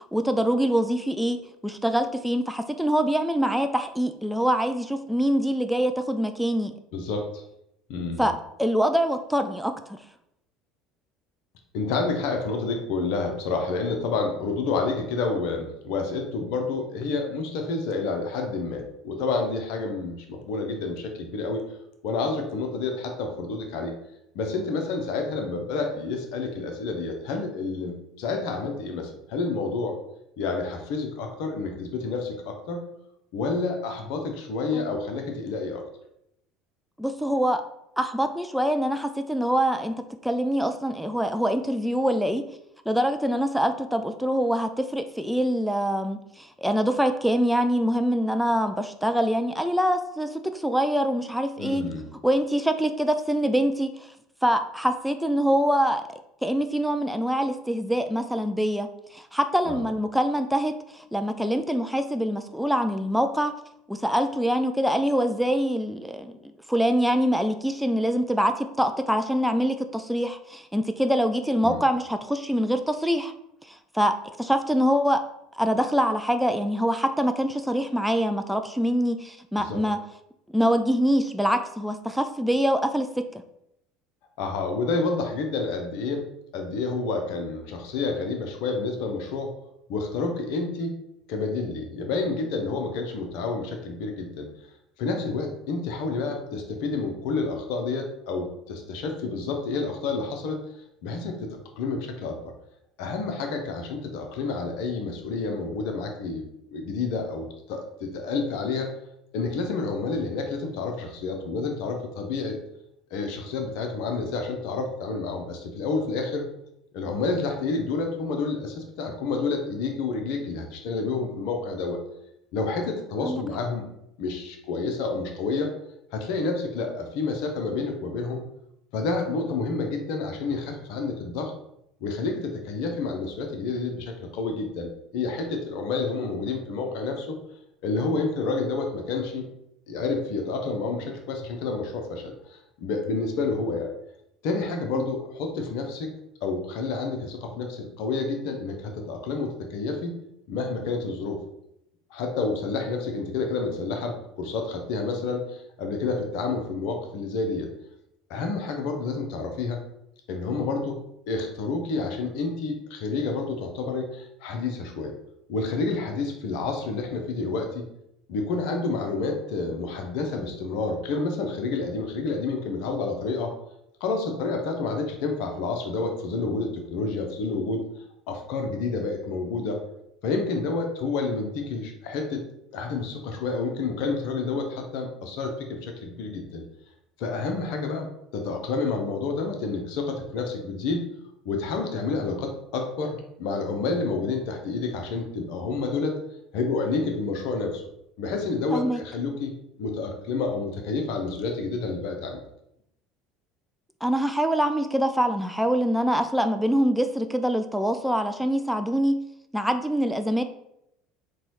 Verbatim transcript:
وتدرُّجي الوظيفي إيه، واشتغلت فين، فحسيت إن هو بيعمل معايا تحقيق، اللي هو عايز يشوف مين دي اللي جاية تاخد مكاني، بالضبط. إمم. فالوضع وتّرني أكتر. أنتِ عندِك حق في النقطة دي كلّها بصراحة، لإن طبعًا ردوده عليكِ كده و وأسئلته برضه هي مستفزة إلى حدٍ ما، وطبعًا دي حاجة مش مقبولة جدًا بشكل كبير أوي، وأنا عذرِك في النقطة ديّة حتى وفي ردودِك عليه. بس أنتِ مثلًا ساعتها لمّا بدأ يسألِك الأسئلة ديّة، هل ال ساعتها عملتِ إيه مثلًا؟ هل الموضوع يعني حفّزِك أكتر إنِّك تثبتي نَفْسِك أكتر، والّا أحبطِك شوية أو خلّاكِ تقلقي أكتر؟ بُص، هو أحبطني شوية إن أنا حسيت إن هو أنت بتكلمني أصلًا هو هو interview والّا إيه، لدرجة إن أنا سألته طب قُلت له: "هو هتفرق في إيه ال أنا دفعة كام يعني المهم إن أنا باشتغل يعني؟" قال لي: "لا ص صوتِك صغير." ومش عارف إيه، إمم. "وأنتِ شكلِك كده في سِن بنتي." فحسيت إن هو كأن في نوع من أنواع الاستهزاء مثلًا بيّا، حتى لمّا آه. المكالمة انتهت، لمّا كلمت المحاسب المسؤول عن الموقع وسألته يعني وكده، قال لي: "هو إزاي ال فلان يعني ما قالكيش إن لازم تبعتي بطاقتِك علشان نعمل لِك التصريح، أنتِ كده لو جيتِ إمم. الموقع مش هتخشي من غير تصريح." فاكتشفت إن هو أنا داخلة على حاجة يعني هو حتى ما كانش صريح معايا، ما طلبش مني ما بالضبط. ما ما وجّهنيش، بالعكس هو استخف بيّا وقفل السكة. أها، وده يوضّح جدًا قد إيه قد إيه هو كان شخصية غريبة شوية بالنسبة للمشروع، واختاروكِ أنتِ كبديل ليه، يبين جدًا إن هو ما كانش متعاون بشكل كبير جدًا. في نفس الوقت أنتِ حاولي بقى تستفيدي من كل الأخطاء ديّة، أو تستشفي بالضبط إيه الأخطاء اللي حصلت، بحيث إنِّك تتأقلمي بشكل أكبر. أهم حاجة ك عشان تتأقلمي على أي مسؤولية موجودة معاكِ جديدة أو تت تتألفي عليها، إنِّك لازم العمال اللي هناك لازم تعرفي شخصياتهم، لازم تعرفي طبيعة آآ الشخصيات بتاعتهم عاملة إزاي عشان تعرفي تتعاملي معاهم، أصل في الأول وفي الآخر العمال اللي تحت إيدِك دُولة هم دول الأساس بتاعِك، هم دُولة إيديكِ ورجليكِ اللي هتشتغلي بيهم في الموقع دوّة. لو حتّة التواصل عندك حق. معاهم مش كويسة أو مش قوية، هتلاقي نَفْسِك لأ، في مسافة ما بينِك وما بينهم، فده نقطة مهمة جدًا عشان يخفِّف عنِّك الضغط ويخلّيكِ تتكيّفي مع المسؤوليات الجديدة ديّة بشكل قوي جدًا. هي حتّة العمال اللي هم موجودين في الموقع نَفْسه، اللي هو يمكن الراجل دوّة ما كانش عرف يتأقلم معاهم بشكل كويس عشان كده المشروع فشل. ب بالنسبة له هو يعني. تاني حاجة برضه حُطّي في نَفْسِك أو خلّي عندِك الثقة في نَفْسِك قوية جدًا إنِّك هتتأقلمي وتتكيّفي مهما كانت الظروف، حتى وسلّحي نَفْسِك أنتِ كده، كده متسلّحة بكورسات خدتيها مثلًا قبل كده في التعامل في المواقف اللي زي ديّة. أهم حاجة برضه لازم تعرفيها، إن هم برضه اختاروكِ عشان أنتِ خريجة برضه تعتبري حديثة شوية، والخريج الحديث في العصر اللي إحنا فيه دلوقتي بيكون عنده معلومات مُحدّثة باستمرار، غير مثلًا الخريج القديم. الخريج القديم يمكن متعوّد على طريقة، خلاص الطريقة بتاعته ما عادتش تنفع في العصر دوّة في ظِل وجود التكنولوجيا، في ظِل وجود أفكار جديدة بقت موجودة، فيمكن دوّة هو اللي مدّيكِ ش حتّة عدم الثقة شوية، أو يمكن مكالمة الراجل دوّة حتى أثّرت فيكِ بشكل كبير جدًا. فأهم حاجة بقى تتأقلمي مع الموضوع دوّة، إنِّك ثقتِك في نَفْسِك بتزيد، وتحاولي تعملي علاقات أكبر مع العُمّال اللي موجودين تحت إيدِك، عشان تبقى هم دُولة هيبقوا عينيكِ في المشروع نَفْسه، بحيث إن دوّة فاهماك. هيخلّوكِ متأقلمة أو متكيّفة على المسؤوليات الجديدة اللي بقت عندِك. أنا هاحاول أعمل كده فعلًا، هاحاول إن أنا أخلق ما بينهم جسر كده للتواصل علشان يساعدوني نعدّي من الأزمات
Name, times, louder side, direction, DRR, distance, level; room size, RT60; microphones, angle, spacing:
voice 1, 0.1-6.7 8.2-8.3 8.6-10.0 34.7-34.8 37.0-37.6 38.0-40.0 40.2-42.4 42.9-51.8 52.2-54.1 54.4-63.5 63.9-66.4 66.7-73.3 73.7-75.2 75.5-80.0 80.5-83.4 123.2-123.4 144.9-145.0 198.7-199.0 204.0-209.2 209.5-210.4, equal, ahead, 7 dB, 0.3 m, -24 dB
voice 2, 6.9-7.4 7.9-8.3 11.7-21.6 22.0-23.9 24.3-29.9 30.4-32.8 33.3-35.8 51.6-52.1 59.6-59.8 71.6-71.8 79.6-79.8 84.4-89.5 89.9-90.9 91.3-94.5 95.0-100.6 101.0-102.4 103.0-106.4 106.7-108.9 109.3-112.5 113.1-116.5 116.9-122.0 122.5-123.9 124.2-125.7 126.1-128.4 128.9-131.5 132.0-137.3 137.8-139.4 139.9-143.9 144.4-146.1 146.4-150.1 150.5-151.4 152.1-157.7 158.3-159.8 160.3-161.0 161.3-165.1 165.5-167.8 168.3-173.5 174.0-177.8 178.3-179.8 180.2-182.4 182.7-186.6 187.2-191.1 191.4-196.2 196.5-197.8 198.2-199.5 199.8-202.4, left 4 dB, 65° left, 4 dB, 0.6 m, -29 dB
4.0 x 2.3 x 3.1 m, 0.79 s
hypercardioid pair, 65°, 0 cm